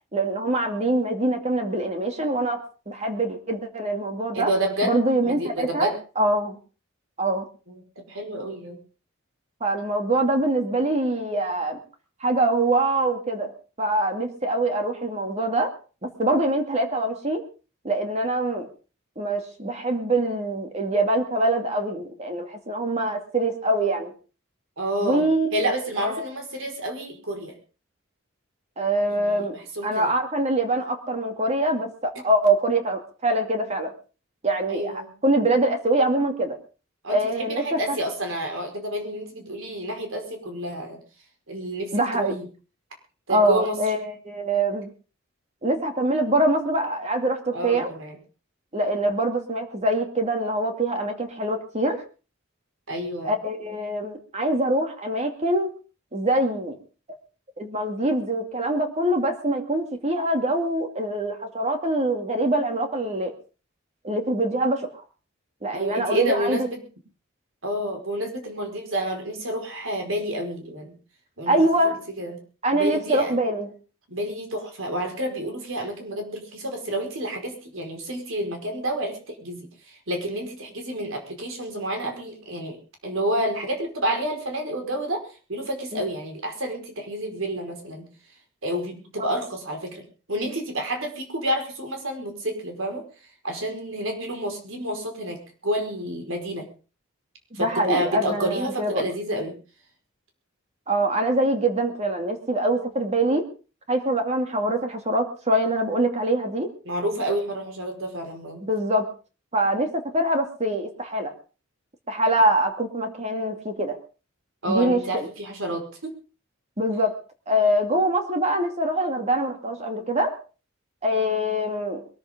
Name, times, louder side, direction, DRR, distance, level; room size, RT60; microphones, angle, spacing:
voice 1, 0.1-4.5 4.8-6.6 7.2-7.4 9.6-11.8 12.2-13.5 13.8-15.7 16.0-17.4 17.8-18.7 19.2-24.1 25.0-25.6 26.0-26.3 28.8-29.6 29.8-33.9 34.4-36.6 37.1-38.0 41.9-42.3 43.3-44.9 45.6-47.9 48.7-52.0 53.2-55.7 56.1-56.8 57.6-63.3 64.0-65.0 65.6-66.7 71.5-72.0 72.6-73.7 85.9-86.0 97.6-99.1 100.9-103.5 103.9-106.7 108.6-109.1 109.5-111.3 112.1-114.0 114.7-115.3 116.8-117.1 117.5-120.4 121.0-122.0, right 1 dB, 35° right, 5 dB, 2.5 m, -24 dB
voice 2, 4.3-5.0 5.2-6.0 7.7-8.8 24.8-25.2 25.5-27.6 29.1-30.1 34.7-35.1 37.0-41.0 41.5-42.5 43.3-43.8 47.5-48.2 52.9-53.3 65.7-66.8 67.6-71.0 71.4-72.4 72.7-73.3 74.1-82.8 83.0-85.2 85.5-88.1 88.6-93.0 93.4-96.7 97.5-99.6 106.8-108.6 114.6-116.1, right 1 dB, 70° right, 3 dB, 5.0 m, -29 dB
22.5 x 13.5 x 3.8 m, 0.36 s
head